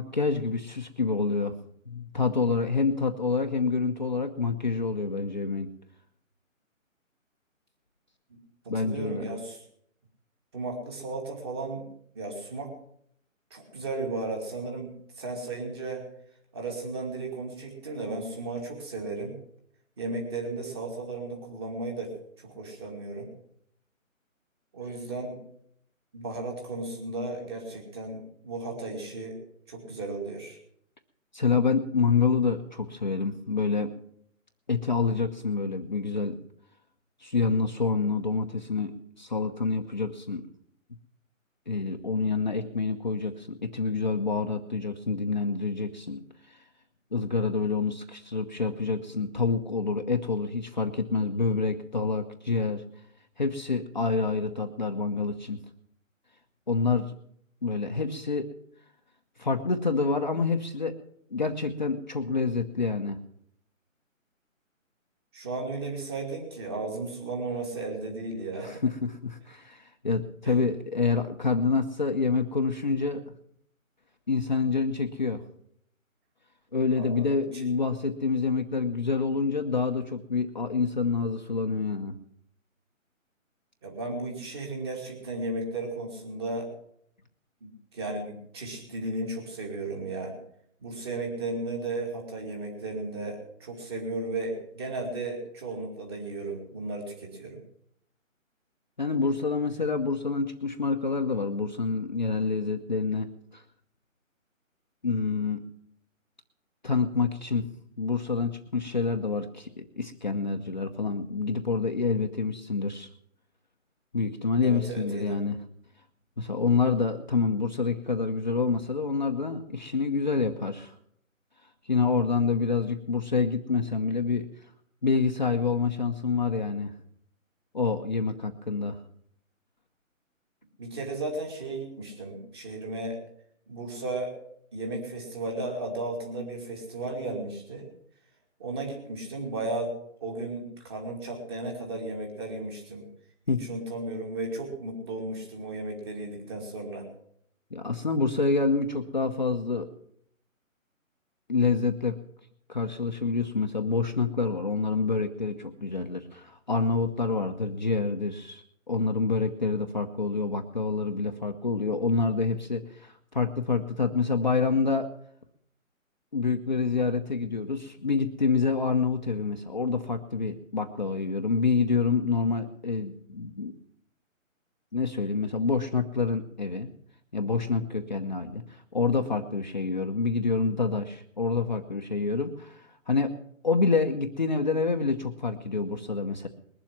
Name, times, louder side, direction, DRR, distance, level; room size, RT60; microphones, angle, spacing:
voice 1, 0.0-1.6 1.9-5.7 8.7-9.2 31.3-33.9 34.7-36.4 37.2-40.4 41.7-46.2 46.5-46.6 47.1-52.8 53.4-55.6 56.7-57.1 57.6-58.5 59.4-60.9 61.3-63.2 68.7-73.3 74.3-75.4 76.7-82.1 99.0-103.6 105.0-105.6 106.8-107.7 108.0-113.1 114.1-115.6 116.4-120.9 121.9-124.4 125.0-126.9 127.7-129.0 143.5-143.6 147.7-149.9 151.5-152.2 152.7-165.1 166.3-173.7 174.9-176.9 177.3-183.3 183.6-186.5, left 4 dB, 35° left, 4 dB, 0.7 m, -27 dB
voice 2, 8.6-9.6 10.5-11.9 12.1-12.7 13.5-16.1 16.5-19.3 20.0-23.3 24.7-25.4 26.1-29.4 29.7-30.6 65.3-68.8 70.4-70.6 76.9-77.2 77.5-77.6 83.8-86.7 87.6-90.4 90.8-97.6 114.6-115.4 130.8-133.2 133.7-134.3 134.7-137.9 138.6-143.1 143.5-147.1, right 2 dB, 20° right, 2 dB, 2.4 m, -35 dB
20.5 x 7.4 x 7.2 m, 0.68 s
hypercardioid pair, 165°, 40 cm